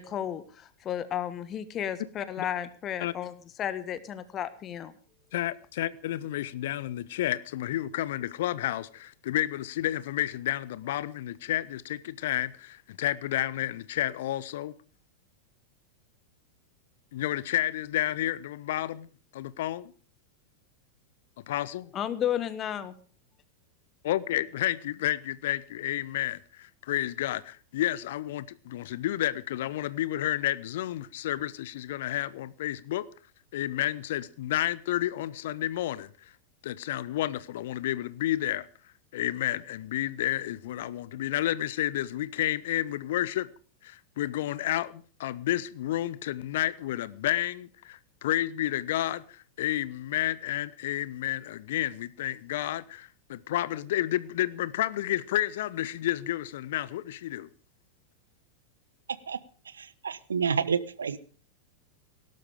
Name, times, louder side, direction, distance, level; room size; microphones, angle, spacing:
voice 1, 0.0-4.9 21.9-23.0, left 10 dB, 30° left, 1.5 m, -33 dB
voice 2, 5.3-14.7 17.1-19.1 19.3-19.9 21.5-21.9 24.0-33.1 33.5-36.1 36.6-38.7 39.1-43.5 43.8-57.5, left 14 dB, 55° left, 0.7 m, -31 dB
voice 3, 59.8-61.2, right 6 dB, 70° right, 1.0 m, -29 dB
18.0 x 12.0 x 5.0 m
figure-of-eight pair, 90°, 0 cm